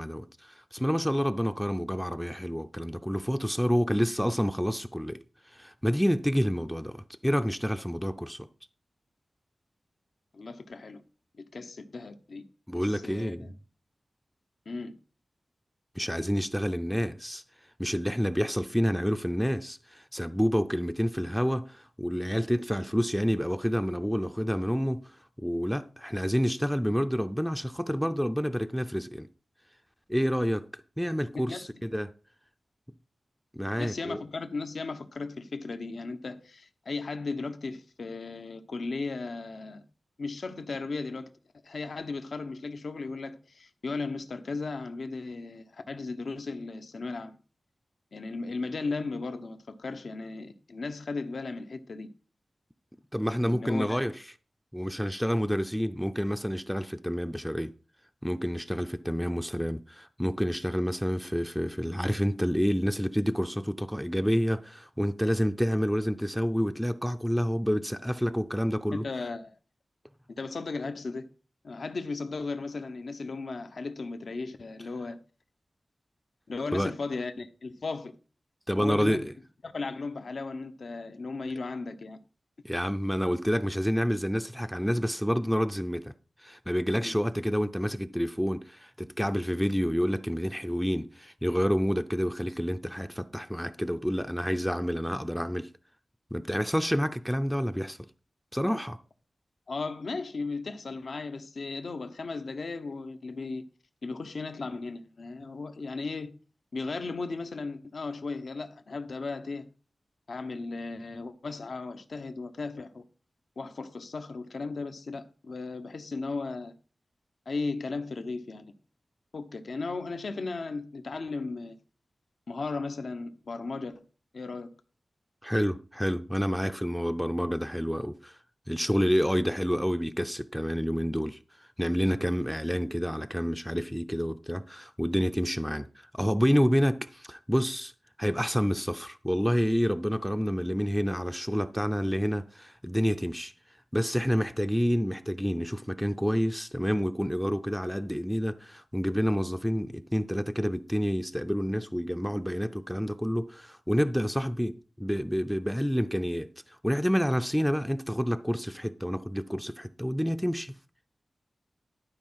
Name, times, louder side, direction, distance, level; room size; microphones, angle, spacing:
voice 1, 0.0-5.2 5.5-8.5 12.7-13.5 16.0-17.4 17.8-25.1 25.4-29.3 30.1-30.7 31.0-32.1 33.5-34.2 53.1-54.1 54.7-57.7 58.2-69.0 76.7-76.9 78.7-79.3 82.6-86.1 86.4-95.7 96.3-98.0 98.5-99.0 125.4-128.4 128.7-131.4 131.8-135.9 136.2-137.9 138.2-143.5 143.9-156.5 156.8-160.7, equal, ahead, 0.5 m, -28 dB
voice 2, 10.3-11.0 11.4-12.4 12.7-13.5 14.7-14.9 31.3-31.6 33.8-39.8 40.2-41.3 41.6-47.4 48.1-52.1 53.4-54.0 68.9-69.6 70.3-71.3 71.6-75.2 76.5-78.1 78.7-79.2 79.6-82.2 87.0-87.1 99.7-103.6 104.0-106.3 106.7-109.6 110.3-113.0 113.6-116.7 117.5-118.7 119.3-121.8 122.5-124.0 124.3-124.7, left 3 dB, 75° left, 0.8 m, -36 dB
12.0 x 4.2 x 5.6 m
wide cardioid pair, 70°, 0 cm